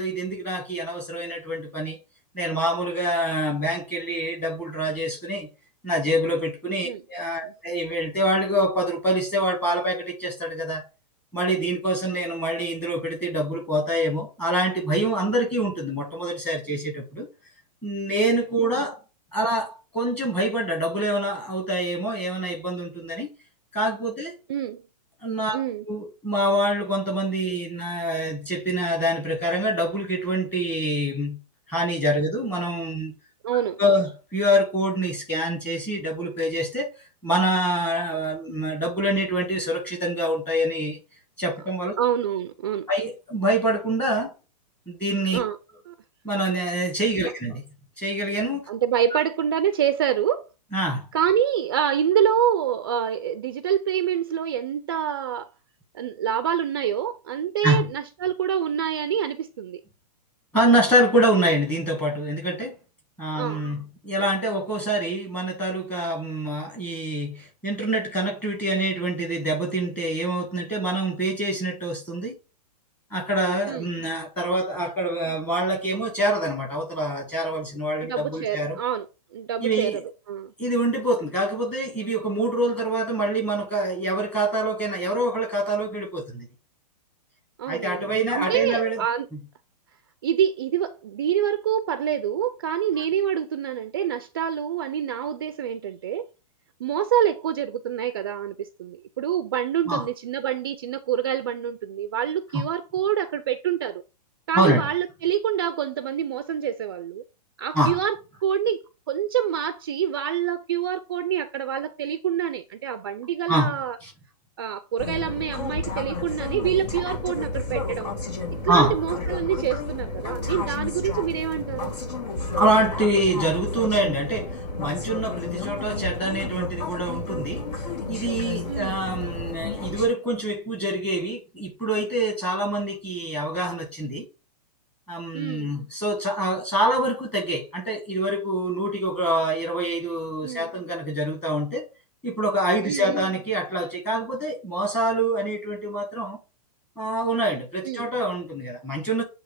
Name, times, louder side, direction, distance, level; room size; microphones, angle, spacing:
voice 1, 0.0-2.0 2.3-5.5 5.8-10.8 11.3-17.3 17.8-19.0 19.3-23.3 23.7-24.3 25.2-25.6 25.9-31.4 31.7-33.1 33.8-36.9 37.2-41.0 41.4-41.9 42.9-44.3 44.9-45.4 46.2-47.6 48.0-48.7 49.1-49.2 50.7-51.1 57.6-57.9 60.5-62.8 63.2-72.4 73.1-78.7 79.6-80.0 80.6-86.5 87.7-89.0 99.9-100.1 102.5-102.6 104.5-104.9 107.7-108.0 113.5-113.7 118.7-119.0 122.6-127.6 128.1-134.3 135.1-141.9 142.2-146.4 147.0-149.2, right 1 dB, 5° left, 1.2 m, -25 dB
voice 2, 24.5-24.8 25.5-25.8 33.4-33.8 42.0-42.9 45.3-45.6 45.9-46.0 47.2-47.3 48.7-50.5 51.1-55.5 55.9-59.8 63.3-63.6 73.7-73.9 78.0-79.1 79.3-80.0 80.3-80.5 87.6-89.3 90.2-96.3 96.8-104.0 104.5-107.2 107.6-108.2 108.4-108.8 109.1-114.0 114.6-118.1 118.6-121.9 128.7-129.0 135.3-135.7 140.4-140.7 142.8-143.2 147.8-148.1, right 9 dB, 35° right, 0.4 m, -26 dB
sound 1, 115.0-130.1, left 3 dB, 75° left, 2.5 m, -31 dB
7.9 x 2.9 x 5.0 m
hypercardioid pair, 180°, 21 cm